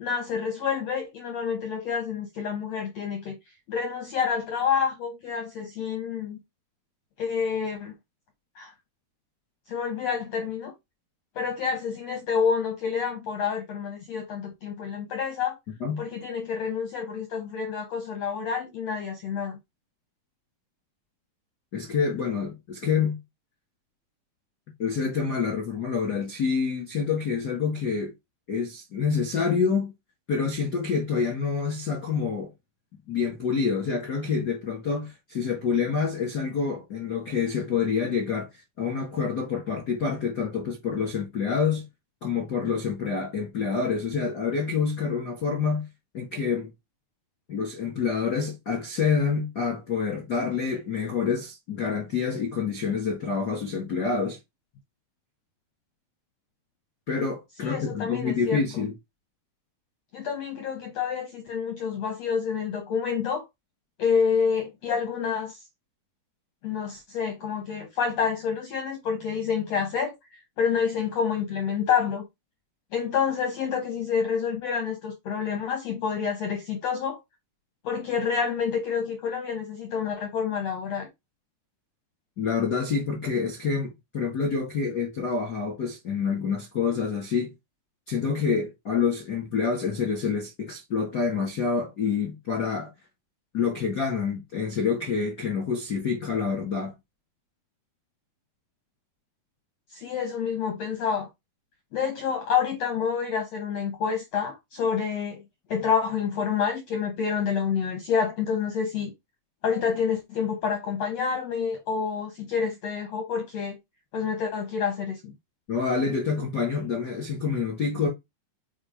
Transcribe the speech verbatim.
nada se resuelve y normalmente lo que hacen es que la mujer tiene que renunciar al trabajo, quedarse sin, eh, se me olvida el término, pero quedarse sin este bono que le dan por haber permanecido tanto tiempo en la empresa, uh-huh. porque tiene que renunciar porque está sufriendo acoso laboral y nadie hace nada. Es que, bueno, es que ese tema de la reforma laboral sí siento que es algo que es necesario, pero siento que todavía no está como bien pulido. O sea, creo que de pronto si se pule más es algo en lo que se podría llegar a un acuerdo por parte y parte, tanto pues por los empleados como por los emplea- empleadores. O sea, habría que buscar una forma en que los empleadores accedan a poder darle mejores garantías y condiciones de trabajo a sus empleados. Pero sí, creo que eso es también muy es difícil. Cierto. Yo también creo que todavía existen muchos vacíos en el documento eh, y algunas, no sé, como que falta de soluciones porque dicen qué hacer, pero no dicen cómo implementarlo. Entonces siento que si se resolvieran estos problemas sí podría ser exitoso, porque realmente creo que Colombia necesita una reforma laboral. La verdad sí, porque es que, por ejemplo, yo que he trabajado pues en algunas cosas así, siento que a los empleados en serio se les explota demasiado y para lo que ganan, en serio que, que no justifica la verdad. Sí, eso mismo pensaba. De hecho, ahorita me voy a ir a hacer una encuesta sobre el trabajo informal que me pidieron de la universidad. Entonces no sé si ahorita tienes tiempo para acompañarme o si quieres te dejo porque pues me tengo que ir a hacer eso. No, dale, yo te acompaño, dame cinco minuticos.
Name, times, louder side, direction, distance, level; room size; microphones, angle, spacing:
voice 1, 0.0-3.3 3.7-6.4 7.2-7.9 8.6-8.7 9.7-10.7 11.3-15.5 16.0-19.6 57.6-58.6 60.1-63.4 64.0-65.6 66.6-70.1 70.6-72.2 72.9-77.2 77.8-81.1 99.9-101.3 101.9-105.4 105.7-109.1 109.6-113.8 114.1-115.3, left 6 dB, 75° left, 1.5 m, -28 dB
voice 2, 21.7-23.2 24.8-28.1 28.5-29.9 30.3-32.5 33.1-41.8 42.2-45.9 46.1-46.7 47.5-54.4 57.1-58.9 82.4-87.5 88.1-92.9 93.5-96.9 115.7-118.1, left 5 dB, 55° left, 1.1 m, -27 dB
7.2 x 2.7 x 5.0 m
omnidirectional pair, 4.6 m